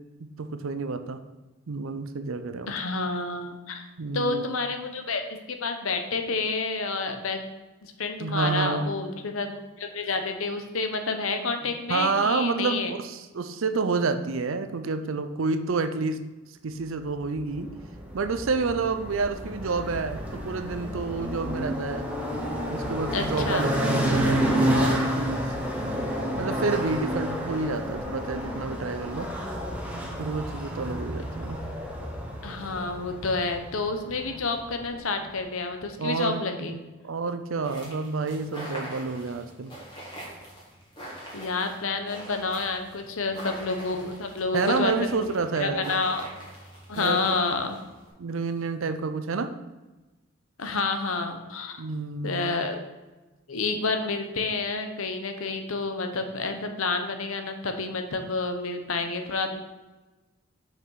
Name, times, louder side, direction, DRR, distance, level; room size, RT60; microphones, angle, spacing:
voice 1, 0.2-1.2 1.7-2.7 4.0-4.4 8.2-8.9 11.6-16.2 16.6-17.7 18.1-22.1 22.7-25.5 26.3-29.3 30.2-31.6 36.0-36.8 37.0-39.7 44.5-45.9 47.0-47.4 48.2-49.5 51.8-52.7, right 4 dB, 70° right, 9 dB, 0.5 m, -29 dB
voice 2, 2.7-3.8 4.1-7.4 7.8-12.9 23.1-23.7 32.4-36.8 41.3-44.9 45.2-45.3 45.6-46.3 46.9-47.8 50.6-51.8 52.2-52.8 53.5-59.6, left 3 dB, 75° left, 6 dB, 0.9 m, -29 dB
sound 1, 17.3-34.8, equal, 5° right, 0.9 m, -30 dB
sound 2, 37.6-48.1, right 1 dB, 20° left, 2.0 m, -43 dB
5.9 x 5.5 x 4.8 m, 1.1 s
head